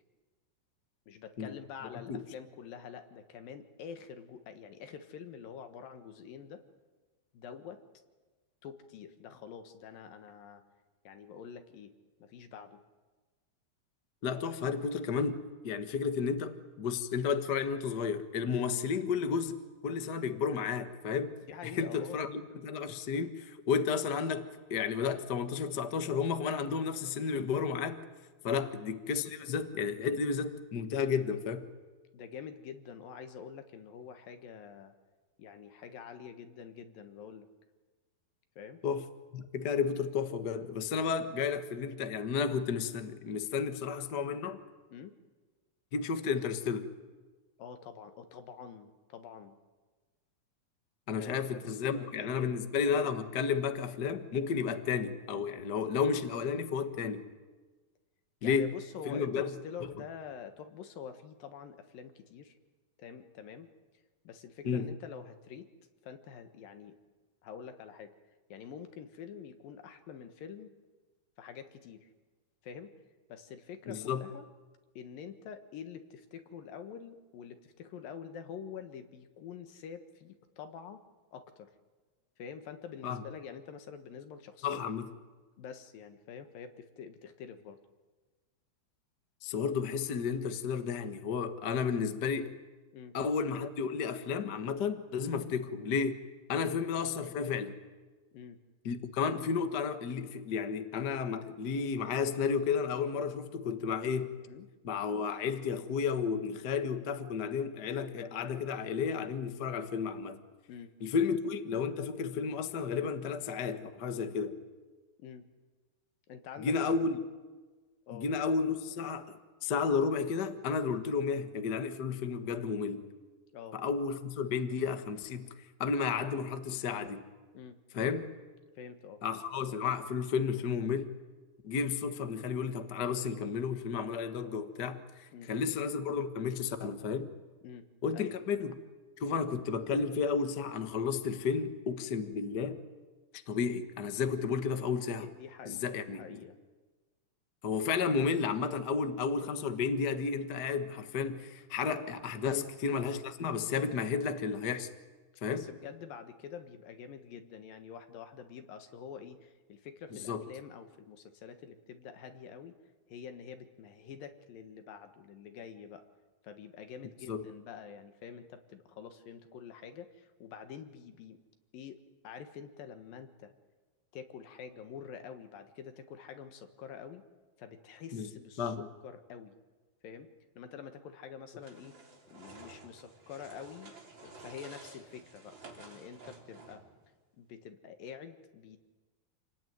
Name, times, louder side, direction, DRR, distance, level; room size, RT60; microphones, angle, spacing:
voice 1, 1.1-6.6 7.3-7.8 8.6-10.6 11.0-11.9 12.2-12.8 18.7-18.9 21.5-22.2 32.1-34.9 35.4-37.5 38.6-38.8 44.9-45.2 47.6-49.6 51.1-52.6 54.7-54.8 57.0-57.2 58.4-62.6 63.0-63.7 64.2-65.7 66.0-67.0 67.4-68.1 68.5-70.7 71.4-72.1 72.6-72.9 73.3-74.5 74.9-81.0 81.3-81.7 82.4-84.9 85.6-87.8 92.9-93.2 95.4-95.5 96.6-96.8 98.3-98.6 104.5-104.7 110.7-110.9 115.2-115.5 116.3-116.9 118.1-118.3 123.5-123.8 127.5-127.8 128.8-129.2 135.3-135.7 137.6-137.9 138.1-138.4 145.2-146.6 152.5-152.7 155.5-162.8 163.1-166.0 166.4-171.4 171.7-173.5 174.1-177.2 177.6-179.5 180.0-180.3 180.6-182.0 182.3-184.0 184.2-186.8 187.4-188.8, left 7 dB, 75° left, 8 dB, 3.2 m, -47 dB
voice 2, 14.2-19.5 19.8-21.4 21.6-28.0 28.4-31.7 38.8-39.0 39.3-44.6 45.9-46.9 51.1-57.2 58.4-58.7 59.0-59.5 64.6-64.9 73.9-74.2 83.0-83.2 84.6-85.1 89.4-92.6 93.1-96.1 96.5-97.8 98.8-104.3 104.8-110.4 111.0-114.6 116.6-117.2 118.1-123.1 123.7-125.5 125.8-127.3 127.9-128.2 129.2-131.2 131.6-137.3 138.0-138.8 139.2-142.8 143.5-145.3 145.7-146.4 147.6-154.9 155.4-155.6 160.3-160.4 167.3-167.4 178.1-178.3 178.6-178.8, left 6 dB, 55° left, 8 dB, 1.1 m, -32 dB
sound 1, 181.6-187.0, right 3 dB, 30° right, 3.7 m, -52 dB
28.0 x 19.5 x 9.3 m, 1.3 s
omnidirectional pair, 4.1 m